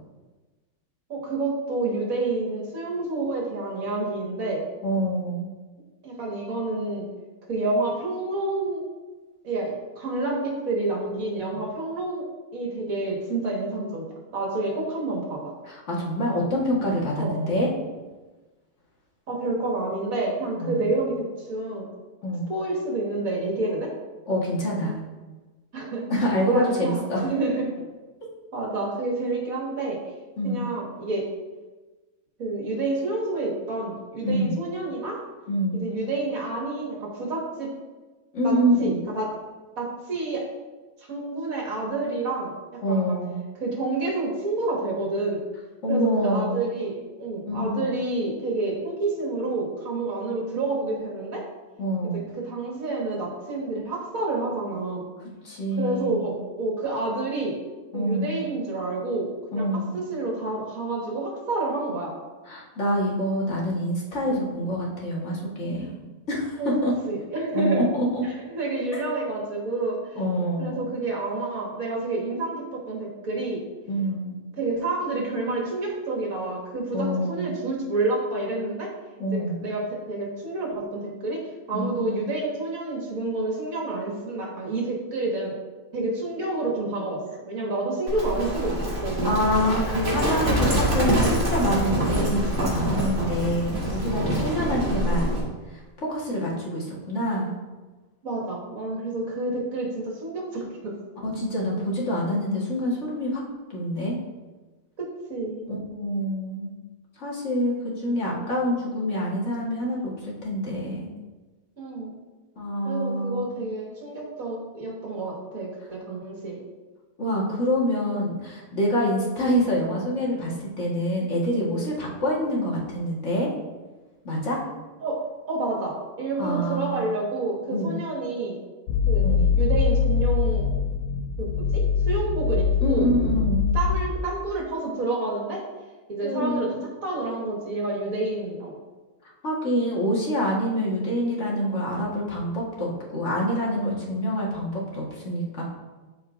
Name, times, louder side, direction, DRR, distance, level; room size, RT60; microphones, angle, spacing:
voice 1, 1.1-4.6 6.0-7.1 7.5-8.8 9.4-12.3 12.5-14.1 14.3-15.5 17.2-17.4 19.3-21.9 22.5-23.9 25.7-26.1 26.5-27.7 28.5-30.0 30.4-31.3 32.4-35.2 35.7-37.7 38.4-39.3 39.8-40.5 41.1-43.2 43.6-45.4 45.9-51.5 52.1-55.1 55.8-57.6 57.9-62.2 64.2-64.5 66.6-66.8 67.1-67.8 68.5-70.0 70.6-73.6 74.6-78.9 79.3-81.4 81.7-85.6 85.9-89.5 98.2-101.0 105.0-105.7 111.8-112.2 112.8-116.6 125.0-125.2 125.5-128.6 129.1-129.2 129.6-130.7 131.4-133.1 133.7-135.6 136.1-138.7, right 2 dB, 70° right, -2 dB, 2.0 m, -29 dB
voice 2, 4.8-5.5 11.5-11.6 15.7-17.7 20.6-20.8 22.2-22.5 24.3-25.0 26.1-27.2 30.4-30.6 34.2-34.5 35.5-35.8 38.3-39.0 42.8-43.4 45.8-46.6 47.5-47.9 51.8-52.2 55.4-56.2 57.9-58.4 59.5-60.0 62.5-66.0 66.3-66.9 67.5-68.2 70.1-70.9 73.9-74.4 76.9-77.6 79.2-79.7 81.7-82.0 89.2-95.4 95.7-97.6 101.2-103.4 103.7-104.2 105.7-106.7 107.2-111.1 112.6-113.6 117.2-123.5 124.2-124.6 126.4-127.0 127.7-128.0 129.2-129.5 132.8-133.8 136.2-136.8 139.2-145.6, equal, 50° left, -4 dB, 1.7 m, -26 dB
Livestock farm animals working animals, 88.1-95.4, right 1 dB, 35° right, 2.0 m, -25 dB
sound 1, 128.9-134.1, left 6 dB, 85° left, 1.1 m, -23 dB
12.5 x 4.5 x 2.5 m, 1.2 s
omnidirectional pair, 1.6 m